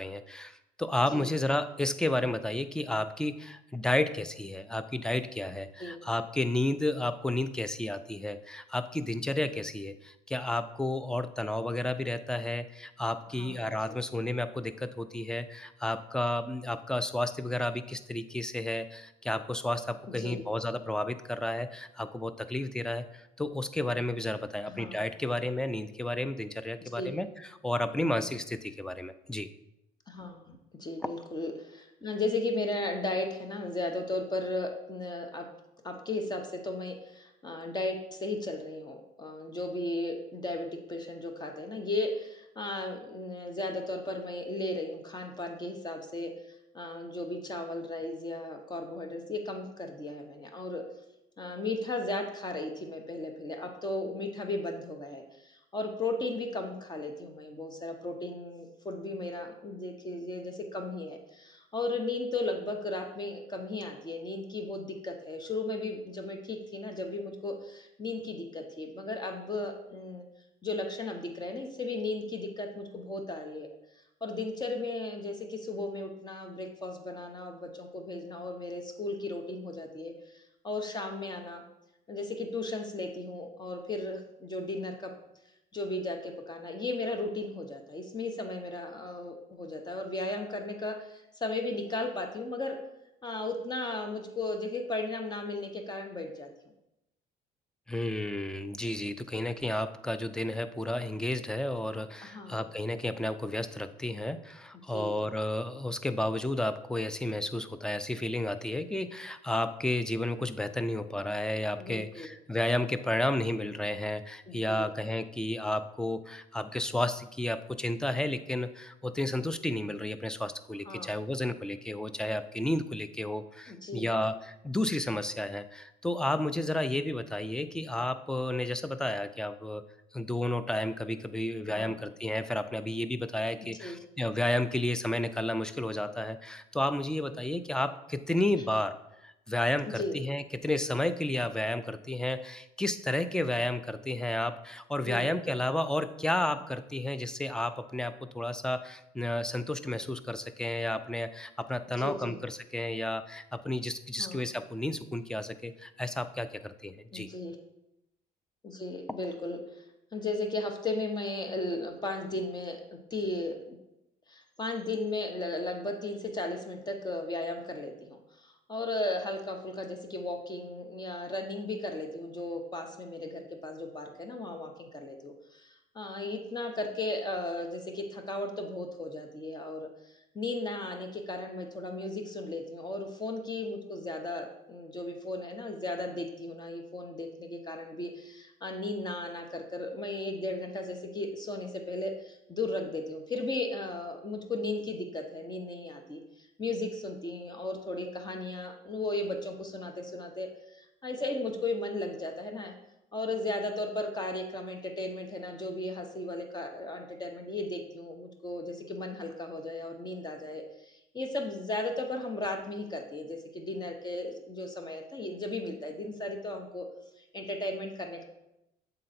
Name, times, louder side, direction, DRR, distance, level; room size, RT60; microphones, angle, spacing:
voice 1, 0.0-29.5 97.9-129.8 130.1-139.0 139.2-157.3, left 1 dB, 5° left, 11 dB, 0.3 m, -32 dB
voice 2, 13.4-14.0 20.2-20.4 24.7-25.0 26.8-27.1 30.1-35.5 35.8-50.8 51.4-70.2 70.6-73.7 74.2-81.6 82.1-85.1 85.7-92.8 93.2-96.5 99.3-99.4 102.2-102.7 104.9-105.2 111.8-112.3 114.5-114.9 120.9-121.2 123.7-124.2 131.7-132.0 133.6-134.0 140.0-140.2 145.0-145.3 152.0-152.4 154.2-154.5 157.1-157.6 158.6-159.8 160.1-163.8 164.3-179.9 180.3-202.7 203.1-216.9 217.2-218.2, left 2 dB, 25° left, 5 dB, 0.9 m, -36 dB
7.5 x 3.9 x 4.2 m, 0.86 s
cardioid pair, 110°, 17 cm